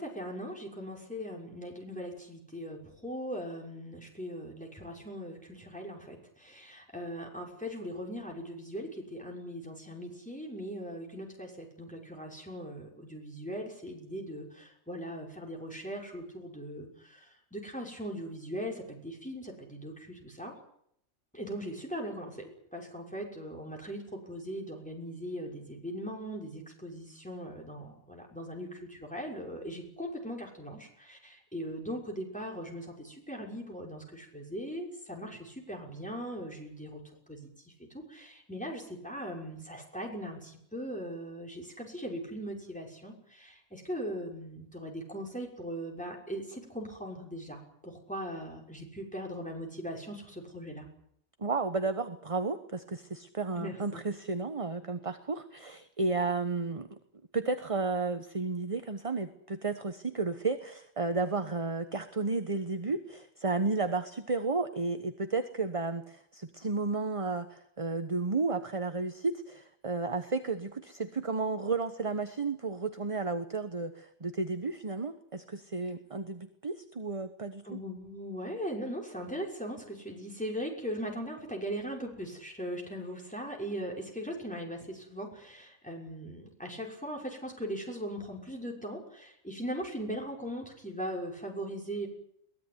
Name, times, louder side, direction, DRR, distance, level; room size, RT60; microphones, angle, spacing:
voice 1, 0.0-20.5 21.3-37.0 37.3-37.5 37.9-50.9 53.6-54.0 77.6-92.1, equal, 5° left, 0 dB, 6.0 m, -39 dB
voice 2, 51.4-56.9 57.3-77.8, right 3 dB, 25° right, 9 dB, 1.2 m, -33 dB
22.5 x 18.0 x 9.8 m, 0.71 s
omnidirectional pair, 1.3 m